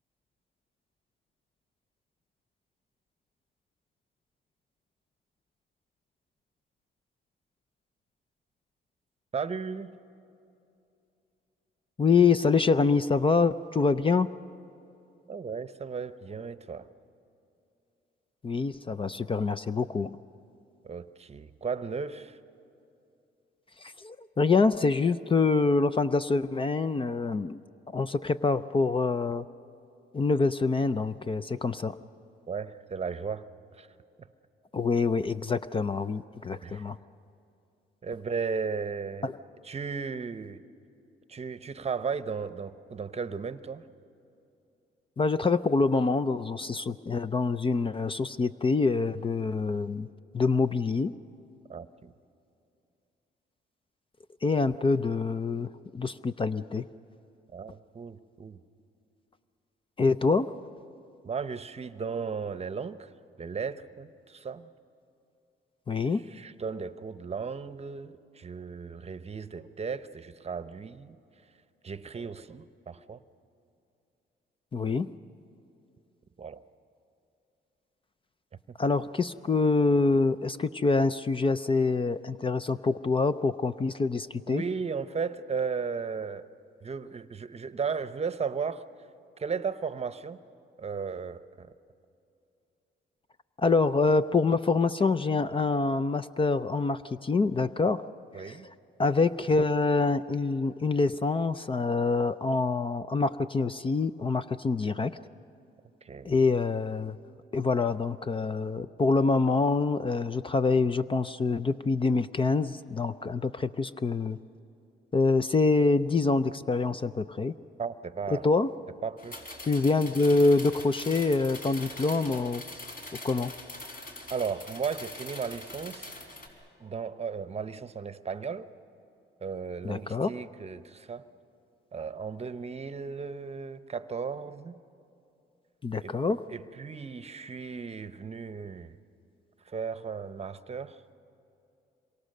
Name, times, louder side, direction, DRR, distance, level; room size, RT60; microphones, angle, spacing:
voice 1, 9.3-9.9 15.3-16.9 20.8-22.4 32.5-33.5 33.8-33.9 36.6-36.8 38.0-39.3 39.6-40.6 41.3-43.9 51.7-52.1 57.5-58.6 61.2-63.1 63.4-64.7 66.3-71.2 71.8-73.2 76.4-76.6 84.5-86.5 86.8-88.8 89.4-90.4 90.8-91.7 98.3-98.7 106.0-106.4 117.8-118.5 119.0-119.4 124.3-126.1 126.8-128.7 129.4-131.3 131.9-134.8 136.0-136.2 136.5-139.0 139.6-141.0, right 5 dB, 30° right, 13 dB, 0.9 m, -35 dB
voice 2, 12.0-14.3 18.4-20.2 23.8-27.6 27.9-29.5 30.1-32.0 34.7-37.0 39.2-39.3 45.2-50.1 50.3-51.1 54.4-56.8 60.0-60.5 65.9-66.2 74.7-75.1 78.8-84.6 93.6-98.0 98.4-98.6 99.0-105.2 106.3-107.2 107.5-114.4 115.1-117.5 118.3-118.7 119.7-122.6 123.2-123.5 129.8-130.3 135.8-136.4, left 4 dB, 25° left, 13 dB, 0.5 m, -26 dB
sound 1, 119.2-126.5, left 1 dB, 45° left, 4.2 m, -43 dB
26.5 x 23.5 x 6.6 m, 2.7 s
cardioid pair, 90°, 20 cm